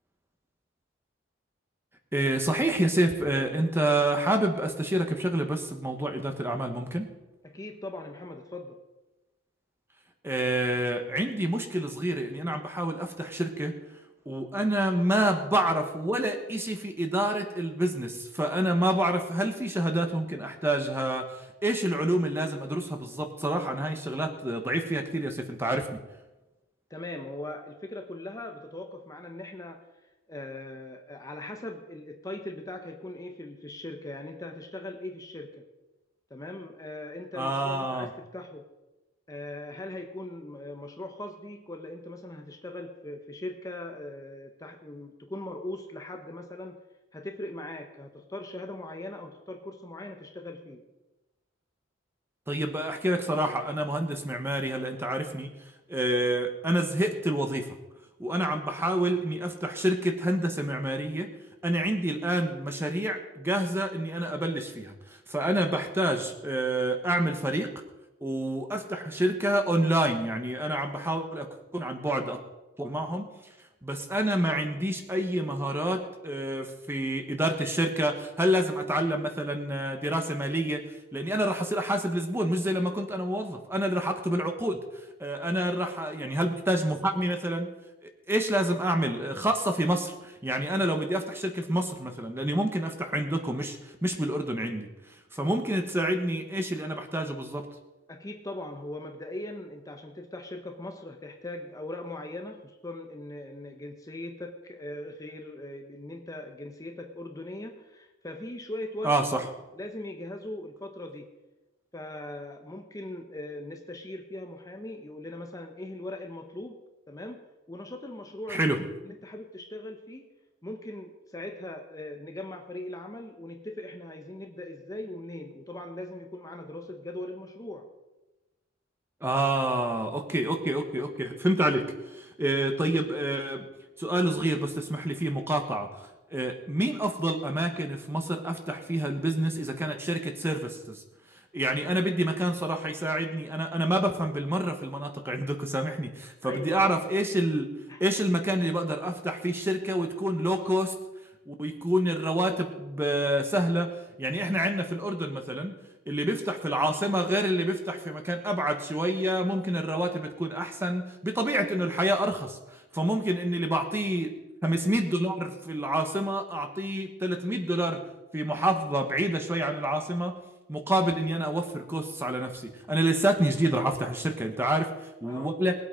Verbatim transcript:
إيه، صحيح يا سيف، إيه، أنت حابب أستشيرك بشغلة بس بموضوع إدارة الأعمال، ممكن؟ اكيد طبعا يا محمد، اتفضل. إيه، عندي مشكلة صغيرة إني أنا عم بحاول أفتح شركة، وأنا ما بعرف ولا إشي في إدارة البزنس. فأنا ما بعرف هل في شهادات ممكن أحتاجها، إيش العلوم اللي لازم أدرسها بالضبط. صراحة أنا هاي الشغلات ضعيف فيها كثير يا سيف، أنت عارفني. تمام، هو الفكره كلها بتتوقف معانا ان احنا آه على حسب ال- التايتل بتاعك هيكون ايه في ال- في الشركه، يعني انت هتشتغل ايه في الشركه. تمام، آه انت المشروع اللي انت عايز آه تفتحه، آه هل هيكون م- مشروع خاص بيك، ولا انت مثلا هتشتغل في في شركه آه تح- تكون مرؤوس لحد مثلا. هتفرق معاك، هتختار شهاده معينه او تختار كورس معين تشتغل فيه. طيب احكي لك صراحة، انا مهندس معماري، هلا انت عارفني. آه، انا زهقت الوظيفة، وانا عم بحاول اني افتح شركة هندسة معمارية. انا عندي الان مشاريع جاهزة اني انا ابلش فيها. فانا بحتاج آه، اعمل فريق وافتح شركة اونلاين. يعني انا عم بحاول اكون عن بعد أطور معهم. بس انا ما عنديش اي مهارات آه، في اداره الشركه. هل لازم اتعلم مثلا آه، دراسه ماليه؟ لاني انا راح اصير احاسب الزبون، مش زي لما كنت انا موظف. انا اللي راح اكتب العقود. آه، انا راح، يعني هل بحتاج محامي مثلا؟ ايش لازم اعمل آه، خاصه في مصر؟ يعني انا لو بدي افتح شركه في مصر مثلا، لاني ممكن افتح عندكم، مش مش بالاردن عندي. فممكن تساعدني ايش اللي انا بحتاجه بالضبط؟ أكيد طبعا، هو مبدئيا أنت عشان تفتح شركة في مصر هتحتاج أوراق معينة، خصوصا إن إن جنسيتك آه، غير آه، إن أنت جنسيتك أردنية. ففي شوية ورق اه صح. لازم يجهزوا الفترة دي. فممكن آه، نستشير فيها محامي يقول لنا مثلا إيه الورق المطلوب. تمام، ونشاط المشروع اللي حلو. اللي أنت حابب تشتغل فيه. ممكن ساعتها آه، نجمع فريق العمل ونتفق إحنا عايزين نبدأ إزاي ومنين، وطبعا لازم يكون معانا دراسة جدوى للمشروع. آه أوكي أوكي أوكي أوكي، فهمت عليك. آه طيب، آه سؤال صغير بس تسمح لي فيه مقاطعة. آه مين أفضل أماكن في مصر أفتح فيها البزنس إذا كانت شركة سيرفيسز؟ يعني أنا بدي مكان صراحة يساعدني. أنا أنا ما بفهم بالمرة في المناطق عندكم، سامحني. فبدي ايوه، أعرف إيش ال إيش المكان اللي بقدر أفتح فيه الشركة وتكون لو كوست، ويكون الرواتب آه، سهلة. يعني إحنا عندنا في الأردن مثلا، اللي بيفتح في العاصمة غير اللي بيفتح في مكان أبعد شوية. ممكن الرواتب تكون أحسن بطبيعة إنه الحياة أرخص. فممكن إني اللي بعطيه خمسمائة دولار في العاصمة أعطيه ثلاثمائة دولار في محافظة بعيدة شوي عن العاصمة، مقابل إني أنا أوفر كوستس على نفسي. أنا لساتني جديد راح أفتح الشركة، أنت عارف، ولا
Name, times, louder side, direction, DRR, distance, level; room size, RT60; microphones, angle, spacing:
voice 1, 2.1-7.1 10.2-13.7 14.3-26.0 37.4-38.1 52.5-55.5 55.9-57.7 58.2-61.3 61.6-64.9 65.3-67.7 68.2-71.5 71.7-72.4 72.8-73.3 73.8-80.8 81.1-84.8 85.2-87.7 88.3-94.9 95.3-97.7 109.0-109.4 118.5-118.8 129.2-133.7 134.0-135.9 136.3-141.0 141.5-147.7 148.0-150.9 151.5-155.8 156.1-164.3 164.6-168.0 168.3-170.4 170.7-174.9 175.2-175.7, right 1 dB, 15° right, 5 dB, 1.2 m, -28 dB
voice 2, 7.4-8.8 26.9-35.7 36.3-38.7 39.3-46.8 47.1-50.8 98.1-111.3 111.9-116.8 117.1-120.3 120.6-127.9 146.4-146.9 147.9-148.0 175.3-175.5, left 1 dB, 20° left, 4 dB, 0.9 m, -40 dB
19.5 x 8.1 x 5.2 m, 1.1 s
head